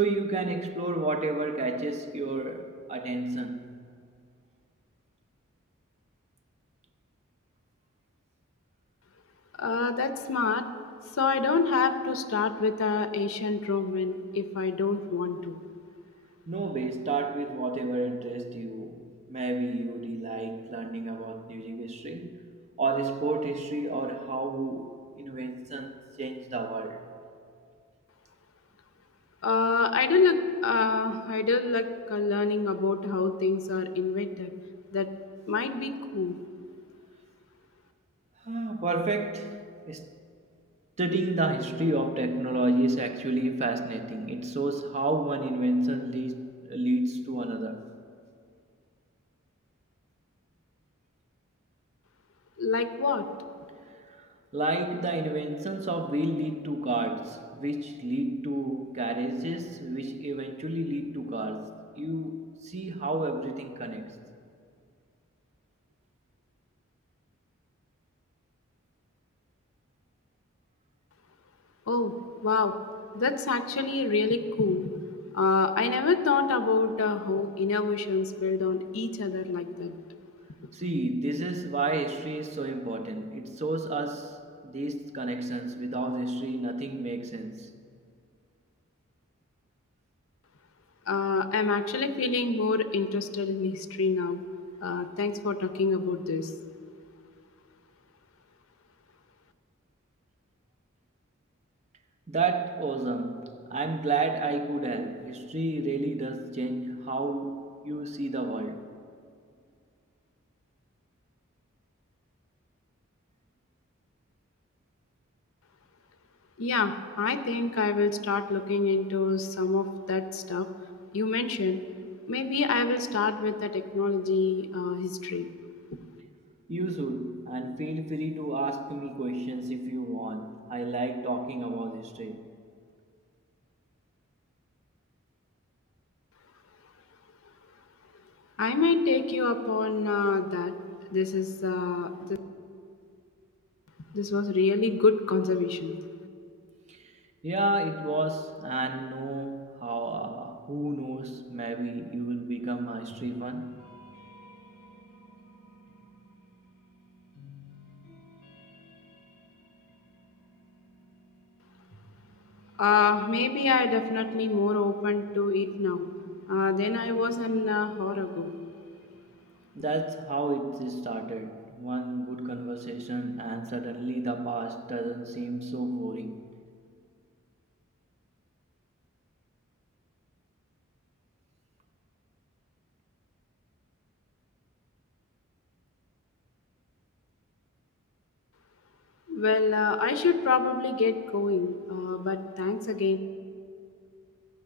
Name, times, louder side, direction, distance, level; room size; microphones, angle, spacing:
voice 1, 0.0-3.7 16.5-22.4 22.8-27.0 38.4-40.1 41.0-47.9 53.9-64.2 80.7-87.7 102.3-108.8 126.7-132.5 146.9-147.1 147.4-153.8 169.7-176.5, right 2 dB, 30° right, 0.6 m, -31 dB
voice 2, 9.6-10.6 11.2-15.5 29.4-34.5 34.9-35.1 35.5-36.4 52.6-53.2 71.9-72.1 72.4-72.7 73.1-74.9 75.3-79.9 91.1-94.4 94.8-96.5 116.6-120.7 121.1-121.8 122.3-125.5 138.6-140.7 141.1-142.4 144.1-145.9 162.8-166.1 166.5-168.5 189.3-193.2, left 4 dB, 75° left, 0.7 m, -27 dB
Soundscape - Dust - Ambient Guitar, 152.9-169.8, equal, 45° left, 2.4 m, -55 dB
14.5 x 5.5 x 8.7 m
head